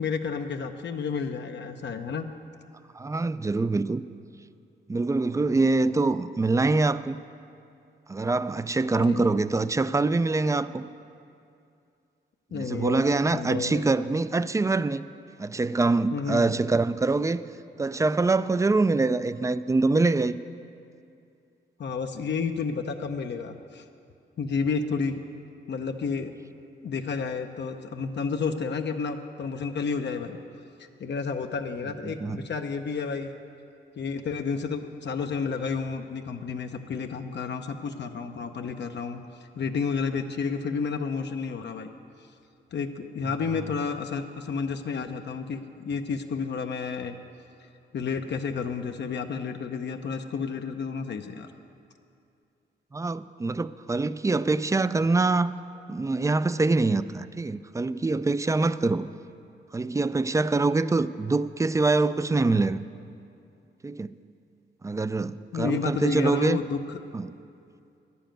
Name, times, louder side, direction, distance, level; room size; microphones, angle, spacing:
voice 1, 0.0-2.3 8.9-9.3 12.5-13.8 16.1-16.5 21.8-23.8 24.4-25.2 25.7-26.3 26.8-30.4 31.0-33.3 34.0-39.2 39.6-41.9 42.7-47.2 47.9-51.5 65.5-67.0, left 5 dB, 65° left, 0.6 m, -31 dB
voice 2, 2.9-4.0 4.9-7.2 8.1-10.8 12.5-15.0 15.4-17.5 17.8-20.4 32.0-32.4 52.9-55.5 55.9-59.1 59.7-62.8 63.8-64.1 64.8-66.6 67.1-67.3, right 3 dB, 15° right, 0.3 m, -24 dB
10.5 x 7.0 x 9.0 m
cardioid pair, 70°, 20 cm